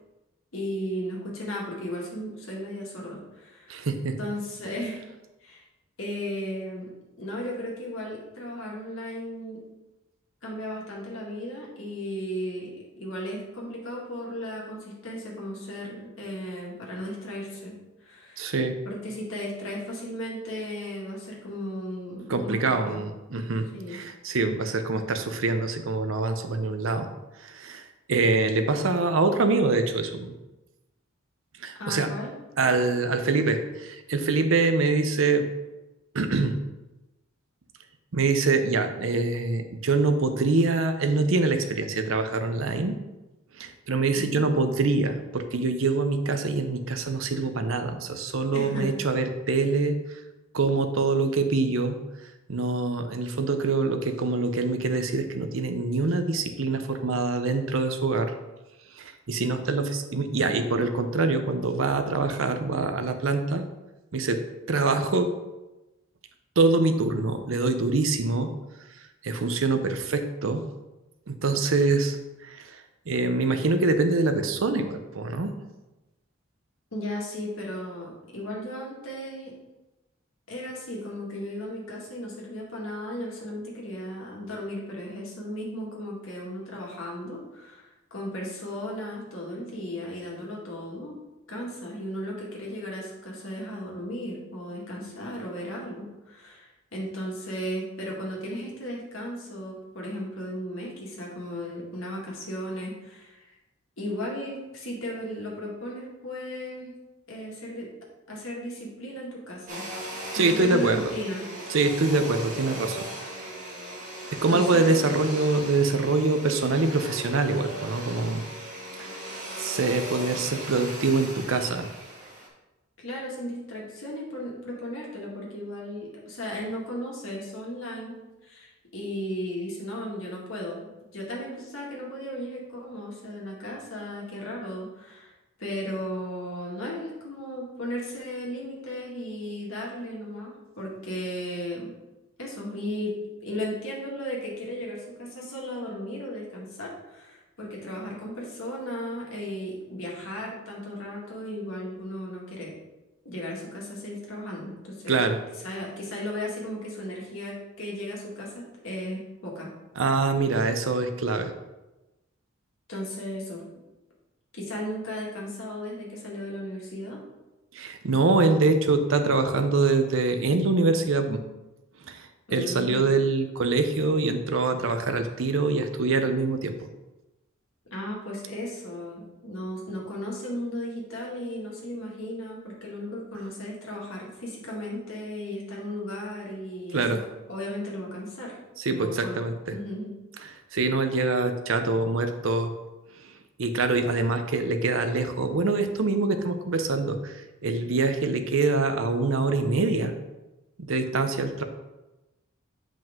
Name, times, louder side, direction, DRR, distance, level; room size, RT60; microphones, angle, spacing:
voice 1, 0.5-3.7 4.2-5.0 5.4-5.6 6.0-6.9 7.2-9.6 10.4-17.8 18.0-18.5 18.8-23.0 23.7-24.0 31.8-32.3 44.1-44.5 48.5-48.9 76.9-79.5 80.5-91.2 91.5-103.5 104.0-107.0 107.3-107.9 108.3-109.9 110.3-111.4 114.5-115.2 123.0-128.2 128.4-135.3 135.6-141.9 142.4-143.1 143.4-152.7 153.3-155.2 155.6-159.7 162.9-163.6 164.5-167.2 172.5-173.1 177.9-187.2 187.5-188.6 188.9-189.4 189.7-190.1, equal, 90° left, -3 dB, 2.0 m, -35 dB
voice 2, 3.7-4.2 18.4-18.7 22.3-27.1 27.4-27.8 28.1-30.3 31.6-32.1 32.6-35.5 36.1-36.6 38.1-43.0 43.6-50.2 50.5-52.0 52.5-58.3 59.0-63.6 64.1-64.4 64.7-65.3 66.6-68.5 69.2-70.6 71.3-72.2 72.4-72.8 73.1-75.5 110.3-111.1 111.7-113.1 114.3-118.4 119.0-119.1 119.6-121.9 155.1-155.4 160.0-161.5 167.7-171.4 172.0-176.9 186.9-187.2 188.8-189.7 190.7-192.7 193.6-200.1 200.8-201.6, right 3 dB, 85° right, 8 dB, 0.7 m, -25 dB
Domestic sounds home sounds, 109.7-122.5, right 1 dB, 40° right, 1.7 m, -37 dB
7.6 x 5.2 x 3.7 m, 1.0 s
head